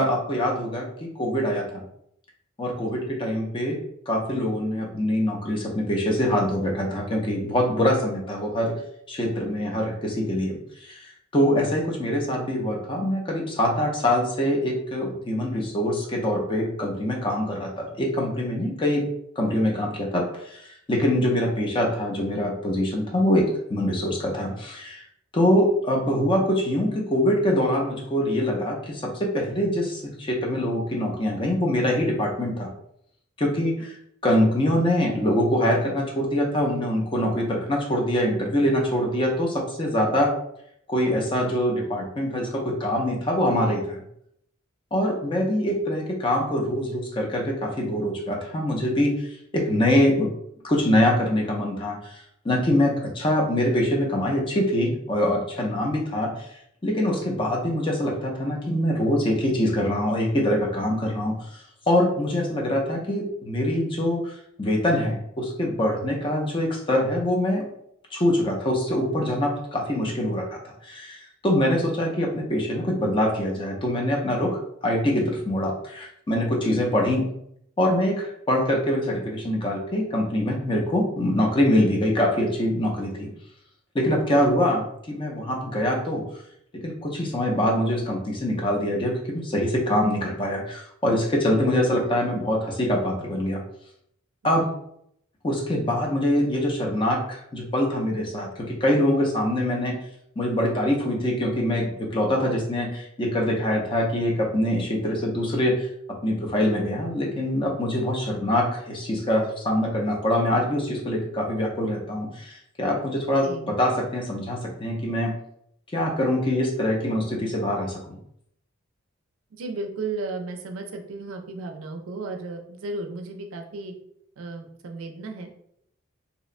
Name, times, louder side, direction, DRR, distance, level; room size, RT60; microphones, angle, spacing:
voice 1, 0.0-1.8 2.6-3.8 4.1-8.7 9.1-19.0 19.4-25.0 25.3-32.7 33.4-33.9 34.2-40.3 40.9-44.0 44.9-50.3 50.6-56.3 56.8-67.6 68.1-77.2 77.8-83.3 83.9-86.2 86.8-93.6 94.4-94.6 95.4-100.0 100.4-105.9 106.2-115.3 115.9-118.2, left 1 dB, 25° left, 0 dB, 0.4 m, -24 dB
voice 2, 9.7-10.0 33.8-33.9 57.1-57.4 62.4-62.6 84.2-84.6 91.5-91.8 94.4-94.8 113.4-113.7 119.5-123.9 124.4-125.6, right 3 dB, 75° right, 4 dB, 0.4 m, -35 dB
2.7 x 2.1 x 2.4 m, 0.72 s
head